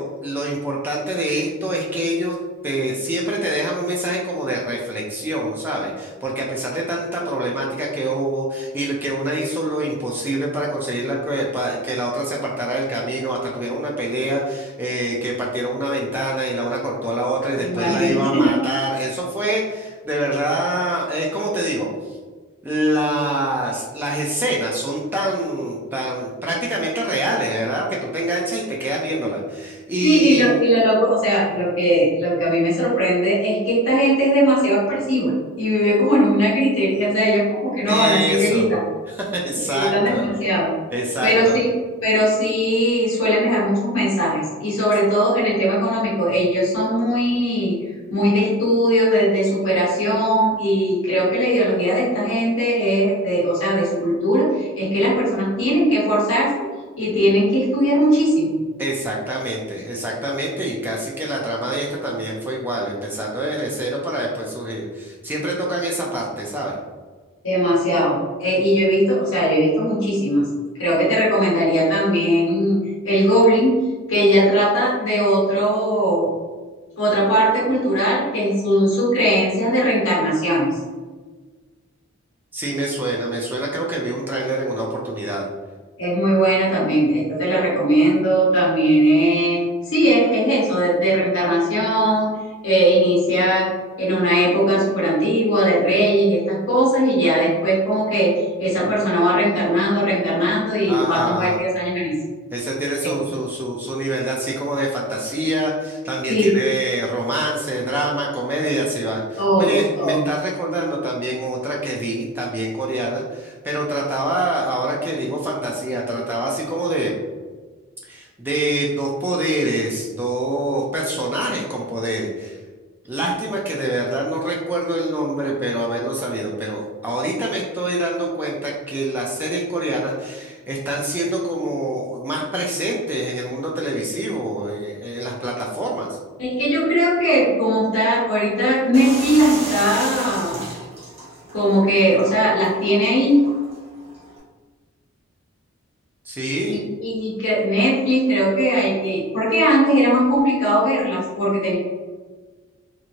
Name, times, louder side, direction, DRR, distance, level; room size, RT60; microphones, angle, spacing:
voice 1, 0.0-2.4 2.6-22.2 22.6-30.5 37.9-38.7 39.1-40.3 40.9-41.6 58.8-66.8 82.5-85.4 100.9-101.6 102.5-117.2 118.0-122.6 123.1-136.2 146.2-146.8, right 1 dB, 10° right, -3 dB, 0.3 m, -25 dB
voice 2, 17.6-18.6 30.0-38.8 39.7-40.7 41.2-41.8 42.0-47.8 48.1-56.7 57.0-58.6 67.4-70.5 70.8-76.3 77.0-80.8 86.0-93.6 94.0-98.3 98.6-102.2 103.0-103.2 106.3-106.5 109.4-110.2 136.4-140.6 141.5-143.5 146.7-151.7, equal, 80° left, -6 dB, 1.0 m, -19 dB
sound 1, 138.9-144.4, right 1 dB, 30° right, 0.8 m, -34 dB
3.0 x 2.6 x 2.5 m, 1.4 s
head